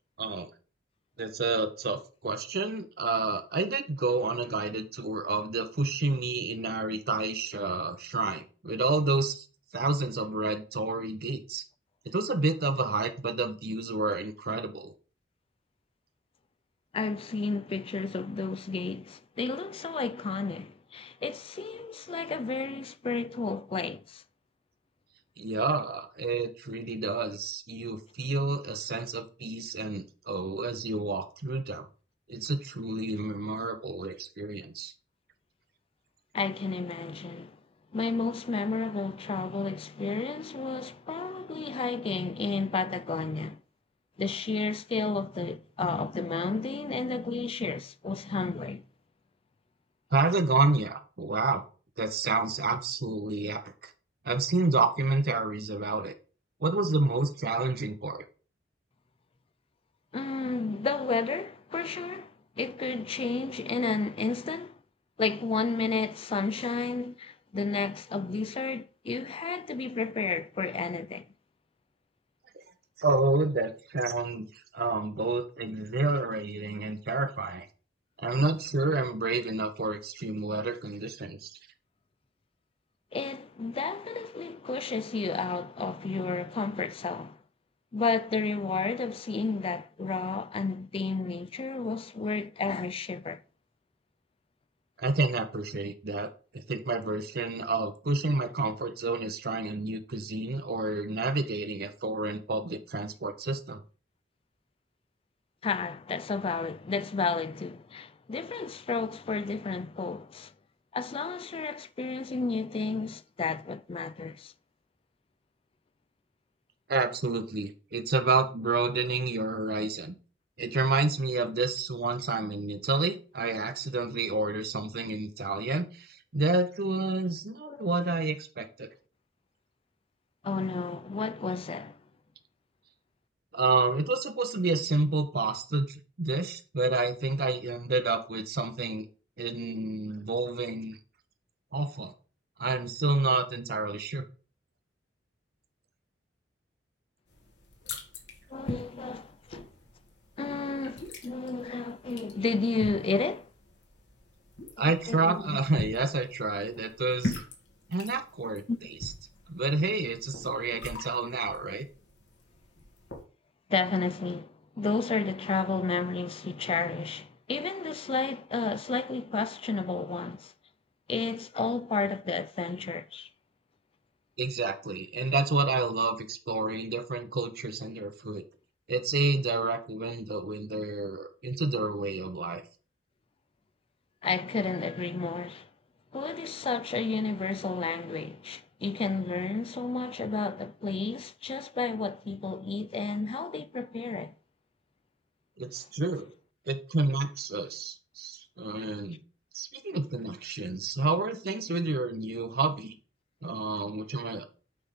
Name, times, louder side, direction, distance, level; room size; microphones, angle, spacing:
voice 1, 0.2-0.5 1.2-9.5 9.7-11.6 12.1-14.9 25.4-31.9 32.3-34.9 50.1-51.6 52.0-53.9 54.2-56.1 56.6-58.2 72.5-72.6 73.0-74.5 74.7-77.7 78.2-81.5 95.0-96.3 96.5-103.8 116.9-120.1 120.6-128.9 133.5-139.0 139.4-141.0 141.7-142.1 142.6-144.2 154.8-157.4 157.9-158.6 159.0-159.1 159.5-161.9 174.4-178.4 178.9-182.6 195.6-196.3 196.7-199.2 199.5-202.9 203.4-204.5, right 3 dB, 55° right, 0.8 m, -29 dB
voice 2, 16.9-24.2 36.3-37.6 37.9-43.6 44.2-48.8 60.1-64.8 65.2-71.3 83.1-87.4 87.9-93.4 105.6-110.5 110.9-114.5 127.7-127.9 130.4-132.0 148.5-149.7 150.4-153.5 154.8-155.6 158.7-158.8 163.7-170.5 171.1-173.3 184.2-185.7 186.1-194.3, left 4 dB, 30° left, 0.3 m, -32 dB
sound 1, 147.3-163.2, left 1 dB, 80° left, 2.2 m, -42 dB
8.5 x 3.5 x 5.7 m
head